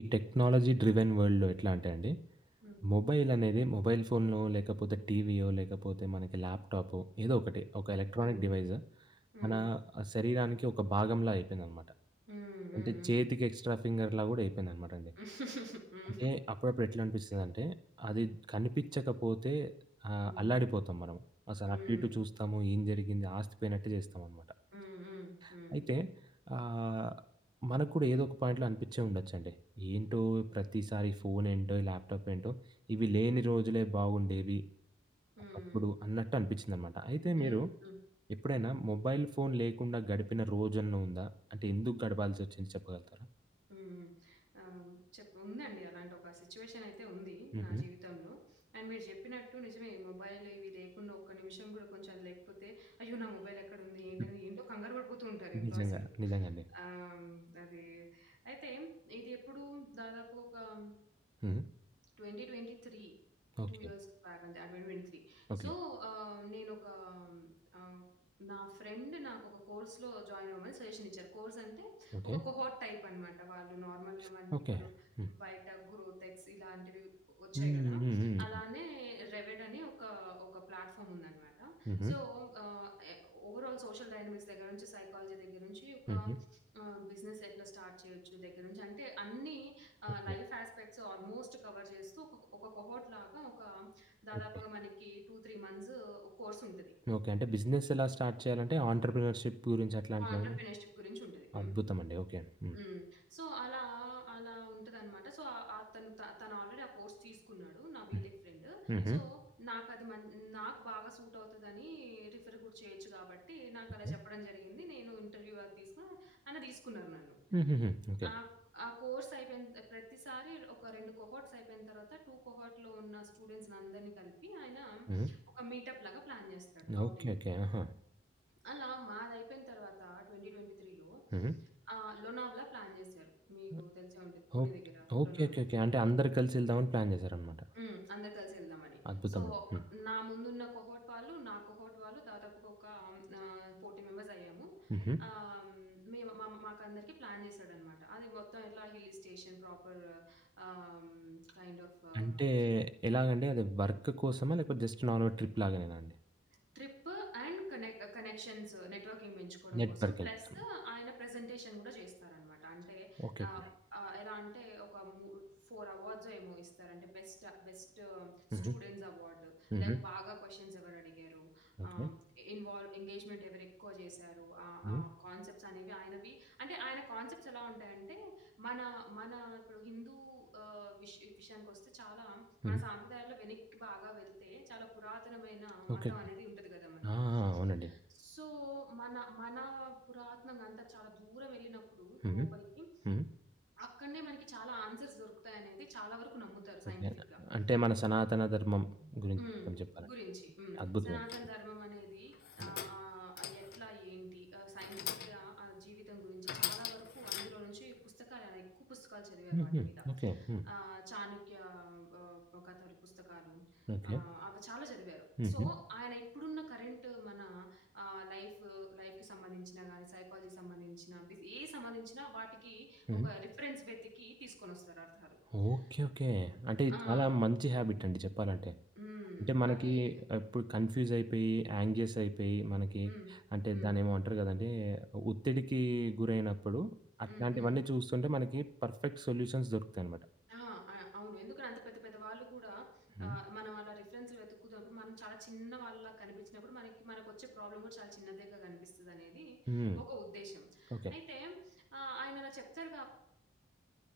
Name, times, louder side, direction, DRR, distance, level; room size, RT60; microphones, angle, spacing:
voice 1, 0.0-2.2 2.8-8.8 9.4-11.8 12.7-15.1 16.2-19.8 20.0-24.4 25.7-26.2 26.5-27.2 27.6-32.6 32.9-34.7 35.7-37.7 38.4-43.0 47.5-47.9 55.5-56.7 61.4-61.7 63.6-63.7 65.5-65.7 72.1-72.4 74.5-74.9 75.2-75.3 77.5-78.4 81.9-82.1 86.1-86.4 97.1-100.6 101.5-102.8 108.1-108.2 108.9-109.2 114.0-114.1 117.5-118.3 125.1-125.3 126.9-127.9 131.3-131.6 133.7-133.8 134.5-134.7 135.1-137.6 139.0-139.8 144.9-145.2 152.1-156.1 159.7-160.3 163.2-163.5 168.5-168.7 169.7-170.0 171.8-172.1 174.8-175.0 182.6-182.8 185.9-186.1 187.0-187.9 192.2-192.5 193.1-193.3 197.0-197.1 197.5-199.4 199.7-200.1 200.8-201.2 209.5-210.7 213.9-214.2 215.4-215.7 223.1-223.3 225.5-228.8 229.5-233.1 233.5-240.2 243.2-243.4 249.7-250.0 250.9-251.1, right 1 dB, 25° right, 13 dB, 0.5 m, -34 dB
voice 2, 12.3-13.3 15.2-16.3 17.3-17.4 20.2-20.6 21.6-22.2 24.7-25.8 33.1-33.3 35.4-35.9 37.3-37.9 38.7-38.8 43.7-60.9 62.2-63.1 63.7-68.0 68.4-77.1 77.4-86.3 86.7-92.3 92.6-96.7 100.2-101.8 102.7-117.3 118.2-118.4 118.7-127.3 128.6-131.4 131.9-135.5 137.7-152.4 156.7-163.6 163.9-187.2 187.8-192.9 193.8-197.4 199.4-208.6 208.9-209.9 210.2-225.4 225.6-225.8 226.9-227.4 228.9-230.2 233.0-233.3 233.7-233.9 237.3-237.8 240.5-253.1, right 1 dB, 85° right, 1 dB, 3.2 m, -48 dB
sound 1, 201.3-201.6 202.3-203.1 203.4-203.9 204.8-205.5 205.9-206.0 206.4-207.8, left 11 dB, 55° left, 0.6 m, -42 dB
12.0 x 10.5 x 5.4 m, 0.71 s
head